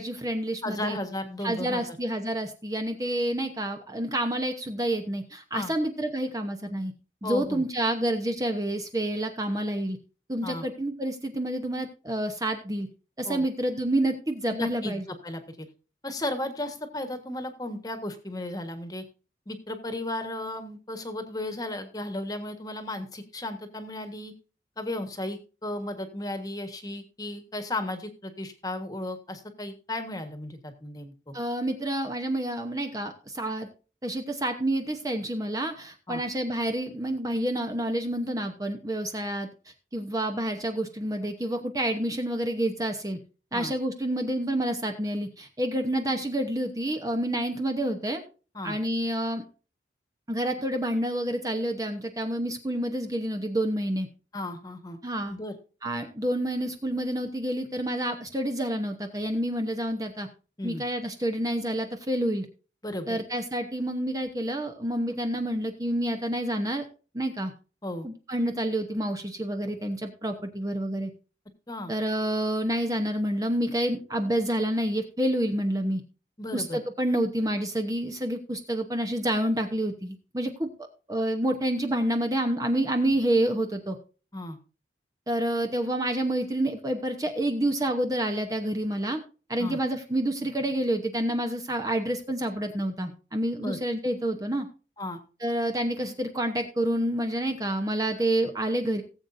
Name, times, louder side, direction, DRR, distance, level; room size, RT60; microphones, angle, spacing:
voice 1, 0.0-1.0 1.4-6.9 7.2-10.0 10.3-12.9 13.2-15.0 31.3-33.7 34.0-39.5 39.9-43.2 43.5-48.2 48.6-49.4 50.3-54.1 55.0-55.4 55.8-60.3 60.6-62.5 63.1-66.8 67.1-67.5 68.0-71.1 71.9-76.0 76.5-80.7 81.1-84.0 85.3-89.2 89.5-94.7 95.4-99.0, right 1 dB, 20° right, 5 dB, 0.9 m, -28 dB
voice 2, 0.6-1.8 5.5-5.7 7.2-7.6 10.4-10.6 13.2-13.4 14.5-15.7 16.0-19.0 19.5-24.3 24.8-31.3 36.1-36.2 43.5-43.7 48.5-48.8 54.3-55.0 55.3-55.5 60.6-60.8 62.8-63.2 67.8-68.1 71.7-71.9 76.4-76.8 84.3-84.6 89.6-89.8 93.6-93.8 95.0-95.2, left 1 dB, 20° left, 8 dB, 1.4 m, -34 dB
18.0 x 7.8 x 2.7 m, 0.35 s
head